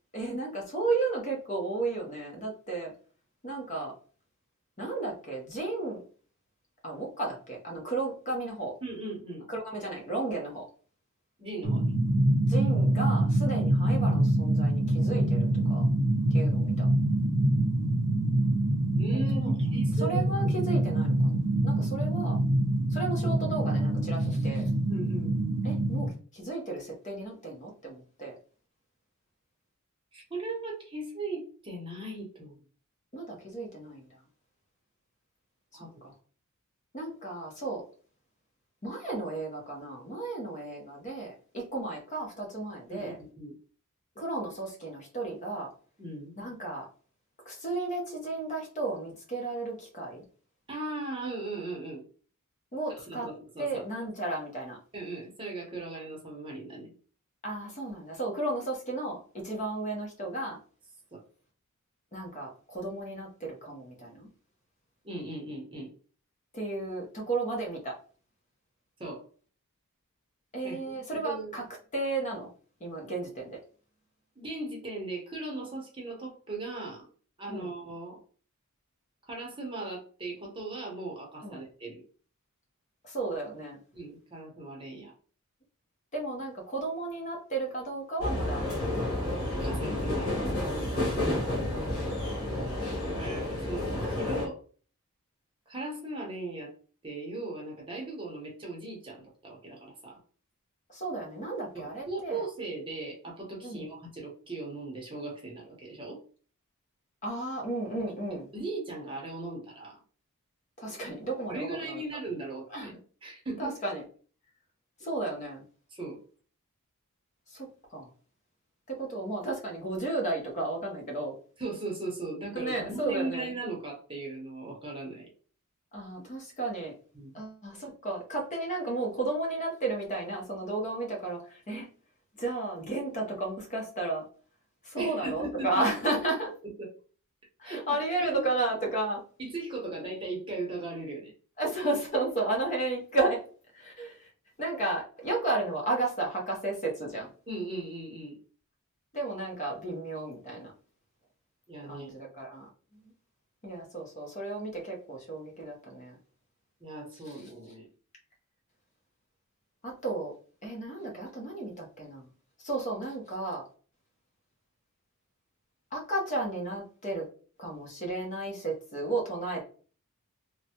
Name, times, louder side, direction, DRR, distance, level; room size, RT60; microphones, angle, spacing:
voice 1, 0.1-2.9 3.4-3.9 4.8-6.0 6.8-8.7 9.5-10.6 12.5-15.9 16.3-16.9 19.1-19.5 20.0-21.3 21.6-22.4 22.9-24.7 25.6-28.3 33.1-34.1 36.0-36.1 36.9-37.8 38.8-43.2 44.2-45.7 46.4-46.8 47.5-50.2 52.7-53.3 53.6-54.8 57.4-60.6 62.1-64.3 66.5-67.9 70.5-71.6 71.9-72.5 72.8-73.6 77.5-77.7 81.4-81.6 83.0-83.8 86.1-89.3 90.9-93.4 100.9-102.4 103.6-103.9 107.2-108.5 110.8-112.0 112.7-112.9 113.6-114.0 115.0-115.6 117.5-118.1 118.9-121.3 122.5-123.5 125.9-126.9 127.3-131.9 132.4-134.2 134.8-136.5 137.6-139.2 141.6-143.4 143.7-144.3 144.6-147.3 149.1-150.7 151.9-152.7 153.6-156.2 159.8-160.3 160.6-162.3 162.6-163.6 165.9-167.2 167.6-169.6, right 2 dB, 35° left, -1 dB, 0.9 m, -33 dB
voice 2, 8.8-9.4 11.4-11.9 19.0-20.2 24.9-25.4 30.1-32.6 35.7-35.9 42.9-43.5 46.0-46.3 50.7-52.0 52.9-53.8 54.9-56.9 61.1-61.2 65.0-65.9 69.0-69.2 70.6-70.8 71.2-71.5 74.4-77.1 77.4-78.2 79.3-82.0 83.9-85.1 89.6-90.3 93.0-94.6 95.7-96.7 97.0-100.2 101.7-106.2 108.5-110.0 111.5-112.9 113.2-113.7 115.9-116.2 121.6-125.3 127.1-127.3 135.0-135.9 136.1-136.2 136.6-136.9 137.6-137.8 138.2-138.4 139.4-141.3 147.5-148.4 151.7-152.1 156.8-157.9, right 2 dB, 25° right, -1 dB, 0.8 m, -38 dB
sound 1, 11.6-26.1, right 1 dB, 85° right, 0.6 m, -25 dB
sound 2, 88.2-94.5, left 1 dB, 70° left, 1.2 m, -30 dB
3.2 x 2.1 x 2.8 m, 0.40 s
head